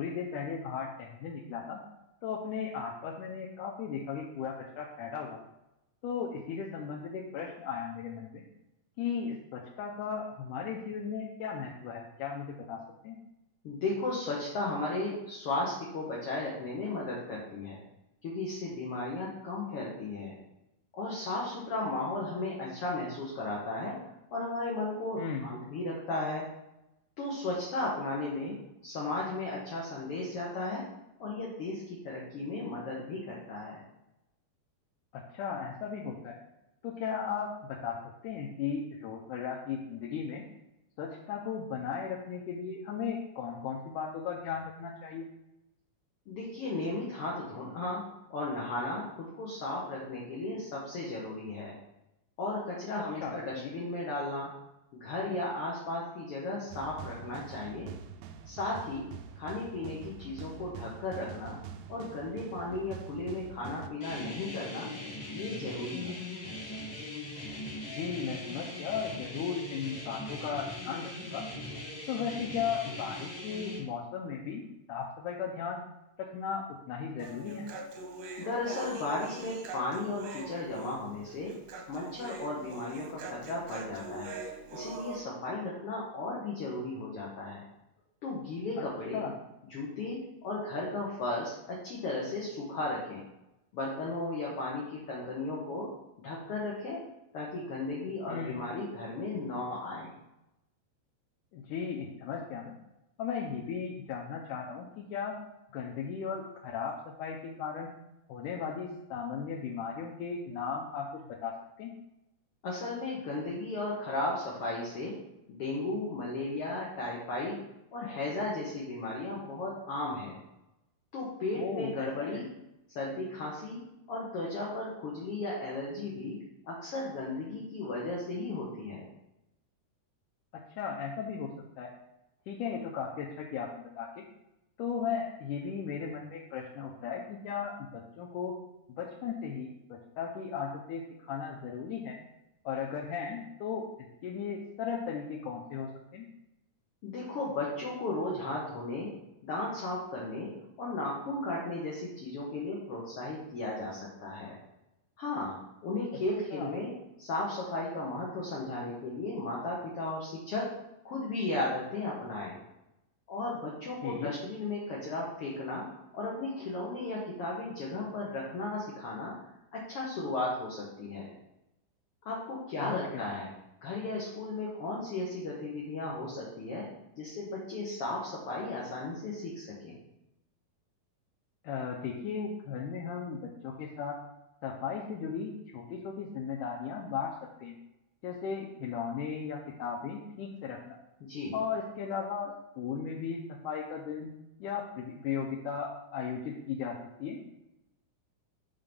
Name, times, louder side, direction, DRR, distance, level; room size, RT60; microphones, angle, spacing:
voice 1, 0.0-1.8 2.2-5.4 6.0-8.4 9.0-13.2 25.2-25.5 35.1-36.4 36.8-38.0 38.2-40.4 41.0-45.3 53.2-53.7 67.9-71.4 72.1-74.6 74.9-75.8 76.3-77.7 89.1-89.3 98.3-98.6 101.5-102.7 103.2-105.4 105.7-107.9 108.3-111.5 111.8-111.9 121.5-122.4 130.5-131.5 131.8-131.9 132.5-133.7 134.0-134.2 134.8-138.5 138.9-142.2 142.7-143.8 144.2-146.3 156.5-156.7 164.0-164.3 172.8-173.3 181.6-184.2 184.6-187.3 187.6-187.7 188.2-191.0 191.5-194.3 194.6-196.9 197.2-197.4, left 7 dB, 80° left, -2 dB, 2.3 m, -36 dB
voice 2, 13.6-17.8 18.2-20.4 20.9-24.0 24.3-26.5 27.2-28.6 28.8-30.8 31.2-33.8 46.3-48.0 48.3-51.8 52.4-54.5 54.9-57.9 58.5-59.1 59.4-61.6 61.9-64.9 65.3-66.2 78.4-81.5 81.9-84.4 84.7-87.7 88.2-89.2 89.7-93.2 93.7-95.9 96.2-97.0 97.3-100.1 112.6-115.2 115.5-117.6 117.9-120.4 121.1-122.5 123.0-123.8 124.1-126.4 126.7-129.1 147.0-149.1 149.4-150.5 150.8-154.6 155.2-155.6 155.8-156.9 157.2-160.7 161.1-162.6 163.3-165.9 166.1-169.4 169.7-171.3 172.3-173.5 173.8-176.9 177.2-180.0 191.2-191.5, left 2 dB, 60° left, -4 dB, 1.7 m, -35 dB
sound 1, 56.7-63.9, right 7 dB, 90° right, 1.5 m, -45 dB
sound 2, 64.0-73.8, left 2 dB, 40° left, 2.1 m, -40 dB
Human voice, 77.2-85.2, right 2 dB, 65° right, 1.7 m, -43 dB
5.6 x 4.6 x 5.2 m, 0.89 s
omnidirectional pair, 3.6 m